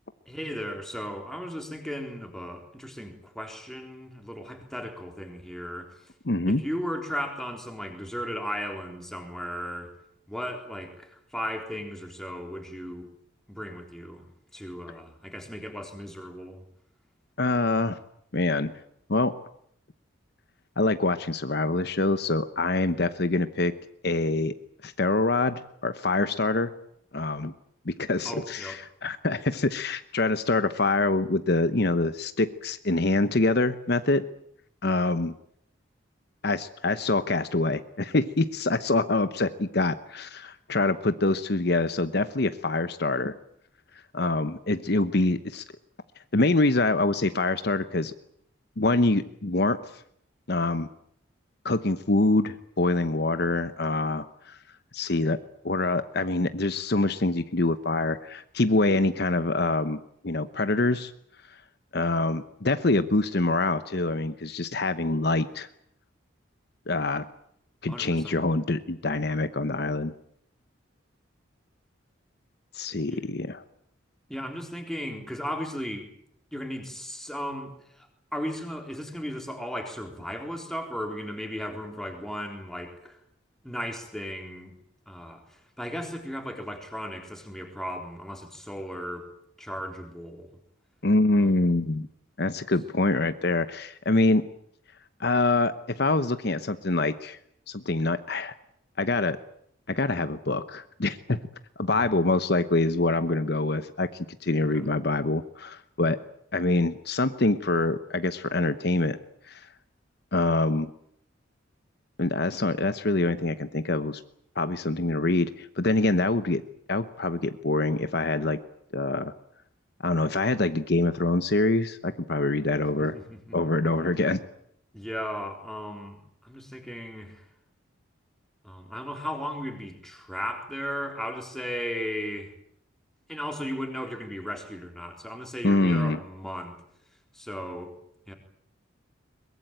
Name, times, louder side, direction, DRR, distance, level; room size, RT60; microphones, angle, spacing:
voice 1, 0.3-6.0 6.5-9.9 10.3-13.1 13.5-14.2 14.5-16.6 28.2-28.8 67.9-68.4 73.1-73.2 74.3-76.1 76.5-83.2 83.6-84.8 85.1-89.3 89.6-90.5 91.3-91.5 101.9-102.2 104.7-104.9 123.0-123.6 124.9-127.4 128.6-132.5 133.3-136.8 137.3-137.9 138.3-138.4, equal, ahead, 3 dB, 3.8 m, -36 dB
voice 2, 6.3-6.6 17.4-18.0 18.3-18.7 19.1-19.3 20.8-23.7 24.0-24.5 24.8-26.7 27.1-27.5 27.8-34.2 34.8-35.3 36.4-43.3 44.1-45.6 46.3-48.1 48.8-50.0 50.5-50.9 51.6-54.6 54.9-55.4 55.6-61.1 61.5-61.6 61.9-65.7 66.9-67.2 67.8-70.1 72.7-73.6 91.0-92.1 92.4-94.4 95.2-97.4 97.7-98.5 99.0-99.4 99.9-101.4 101.8-106.2 106.5-109.2 109.4-109.7 110.3-110.9 112.2-114.2 114.6-116.6 116.9-118.6 118.9-119.3 120.0-123.2 123.5-124.4 135.6-136.2, left 2 dB, 50° left, 11 dB, 1.0 m, -25 dB
22.5 x 21.5 x 9.1 m, 0.71 s
head